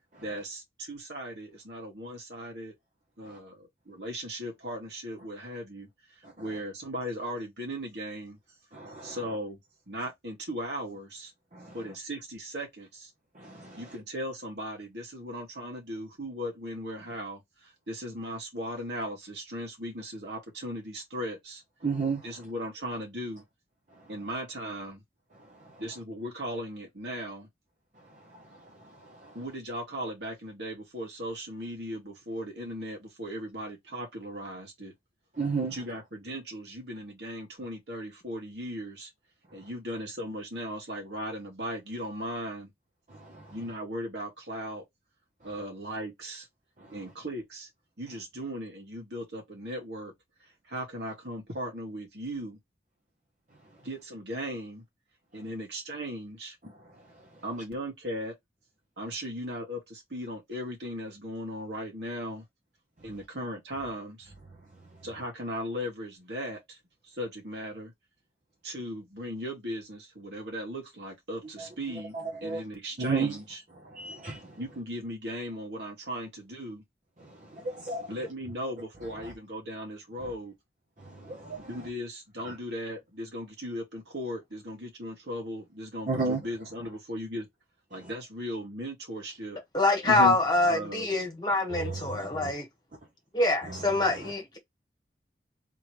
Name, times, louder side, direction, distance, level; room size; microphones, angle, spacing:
voice 1, 0.2-2.7 3.2-5.9 6.4-8.4 9.0-9.6 9.9-11.3 11.7-13.1 13.8-21.6 22.2-23.4 24.1-25.0 25.8-27.5 29.3-34.9 35.7-39.1 39.5-42.7 43.5-44.8 45.4-46.5 46.9-47.7 48.0-50.1 50.7-52.6 53.8-54.8 55.3-56.6 57.4-58.4 59.0-62.4 63.0-64.3 65.0-66.8 67.1-67.9 68.6-73.6 74.6-76.8 78.1-80.5 81.6-87.5 87.9-89.6 90.6-91.1, equal, 75° right, 2.0 m, -37 dB
voice 2, 8.7-9.2 11.5-11.8 13.3-13.9 21.8-22.3 23.9-24.0 25.5-25.8 28.0-29.4 35.4-35.8 43.1-43.6 46.8-47.0 56.6-57.3 71.6-72.6 73.0-73.4 73.8-74.6 77.2-78.1 79.2-79.3 81.0-81.8 82.4-82.5 86.1-86.4 87.9-88.1 90.1-90.4 91.7-92.5 93.6-94.3, right 3 dB, 45° right, 0.9 m, -34 dB
voice 3, 89.7-92.7 93.3-94.6, left 2 dB, 25° left, 1.7 m, -25 dB
3.6 x 3.2 x 3.1 m
head